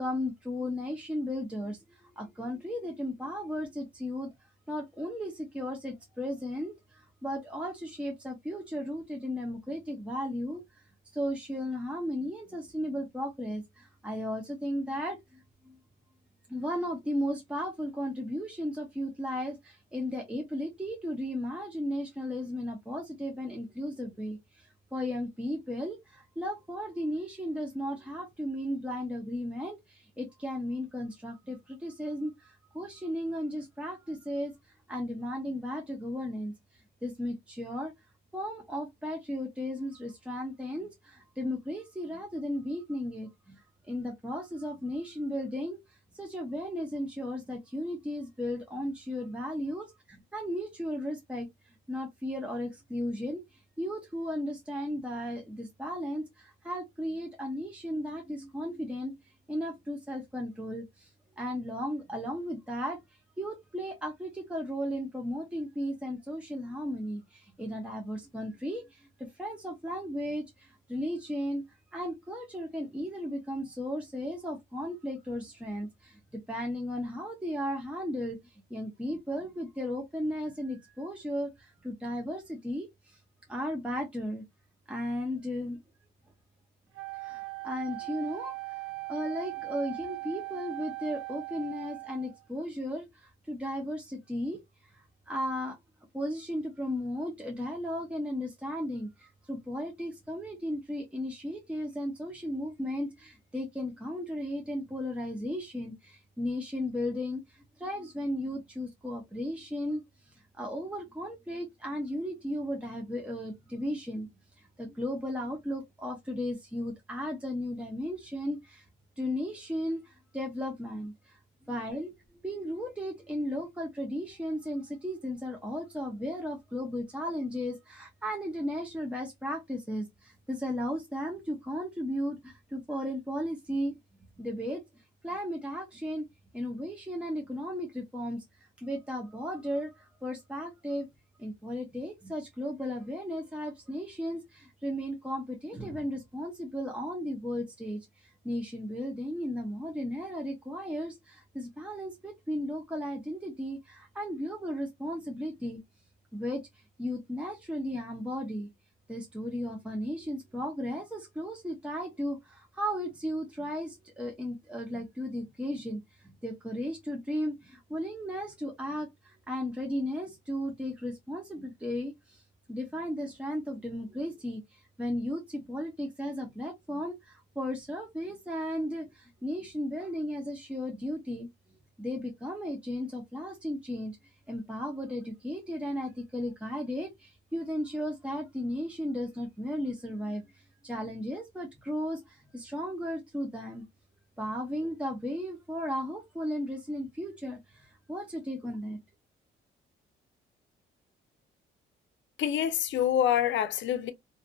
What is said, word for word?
come true nation builders. A country that empowers its youth not only secures its present but also shapes a future rooted in democratic value, social harmony, and sustainable progress. I also think that one of the most powerful contributions of youth lies in their ability to reimagine nationalism in a positive and inclusive way. For young people, love for the nation does not have to mean blind agreement, it can mean constructive criticism, questioning unjust practices, and demanding better governance. This mature form of patriotism strengthens democracy rather than weakening it. In the process of nation building, such awareness ensures that unity is built on shared values and mutual respect, not fear or exclusion. Youth who understand that this balance help create a nation that is confident enough to self-control. And long, along with that, youth play a critical role in promoting peace and social harmony. In a diverse country, difference of language, religion, and culture can either become sources of conflict or strength, depending on how they are handled. Young people, with their openness and exposure to diversity, are better. And uh, and you know uh, like uh, young people with their openness and exposure to diversity uh, position to promote dialogue and understanding through politics, community intri- initiatives, and social movements. They can counter hate and polarization. Nation building thrives when youth choose cooperation uh, over conflict and unity over div- uh, division. The global outlook of today's youth adds a new dimension to nation development. While being rooted in local traditions and citizens are also aware of global challenges and international best practices. This allows them to contribute to foreign policy debates, climate action, innovation, and economic reforms with a broader perspective. In politics, such global awareness helps nations remain competitive and responsible on the world stage. Nation building in the modern era requires this balance between local identity and global responsibility, which youth naturally embody. The story of a nation's progress is closely tied to how its youth rise uh, in, uh, like to the occasion. Their courage to dream, willingness to act, and readiness to take responsibility define the strength of democracy. When youth see politics as a platform for service and nation building as a shared duty, they become agents of lasting change. Empowered, educated, and ethically guided, youth ensures that the nation does not merely survive challenges but grows stronger through them, paving the way for a hopeful and resilient future. What's your take on that? Yes, you are absolutely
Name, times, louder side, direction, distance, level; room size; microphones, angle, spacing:
voice 1, 0.0-4.3 4.7-10.8 11.1-15.8 16.5-36.5 37.0-37.9 38.3-59.2 59.5-61.1 61.4-63.0 63.4-71.6 71.9-83.2 83.5-84.4 84.9-85.8 87.2-88.8 89.1-95.8 96.1-110.0 110.3-114.3 114.6-118.8 119.2-121.4 121.7-134.0 134.4-134.8 135.2-136.2 136.5-138.4 138.8-141.1 141.4-155.8 156.3-158.7 159.1-172.4 172.7-181.5 182.0-184.2 184.5-193.8 194.4-199.0, equal, 5° right, 0.7 m, -35 dB
Wind instrument woodwind instrument, 86.9-92.4, right 25 dB, 80° right, 0.7 m, -39 dB
voice 2, 202.4-204.1, left 10 dB, 70° left, 0.5 m, -26 dB
2.6 x 2.4 x 2.2 m
cardioid pair, 90°, 20 cm